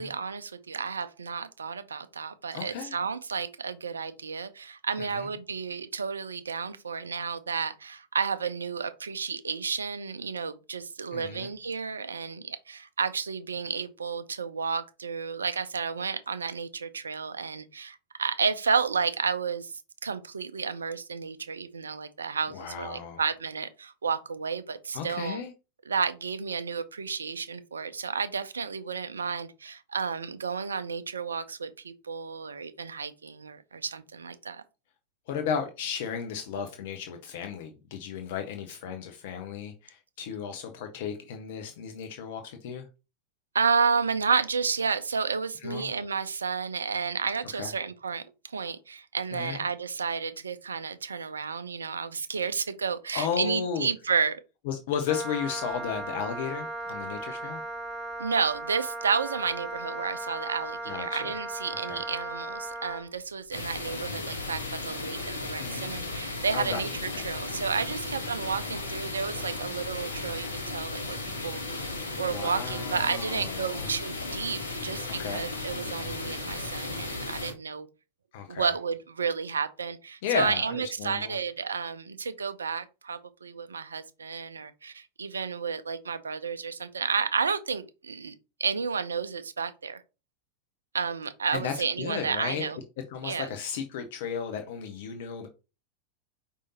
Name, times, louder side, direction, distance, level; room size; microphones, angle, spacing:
voice 1, 0.0-19.7 20.0-25.4 25.9-34.6 43.5-54.4 58.2-77.9 78.5-88.3 88.6-90.0 90.9-92.8 93.2-93.5, right 5 dB, 75° right, 0.5 m, -31 dB
voice 2, 2.5-2.9 5.0-5.3 11.1-11.5 22.5-23.2 24.9-25.5 35.3-42.9 45.6-45.9 47.6-47.7 49.3-49.6 53.1-53.9 54.7-57.6 60.9-61.4 61.9-62.0 65.6-65.9 66.5-66.8 67.1-67.3 72.3-73.8 75.1-75.5 78.3-78.7 80.2-81.4 91.5-92.7 93.1-95.5, left 7 dB, 55° left, 0.6 m, -34 dB
Wind instrument woodwind instrument, 55.1-63.1, right 2 dB, 25° right, 0.8 m, -37 dB
sound 1, 63.5-77.5, left 2 dB, 75° left, 1.2 m, -35 dB
4.9 x 2.7 x 4.0 m
figure-of-eight pair, 90°, 0 cm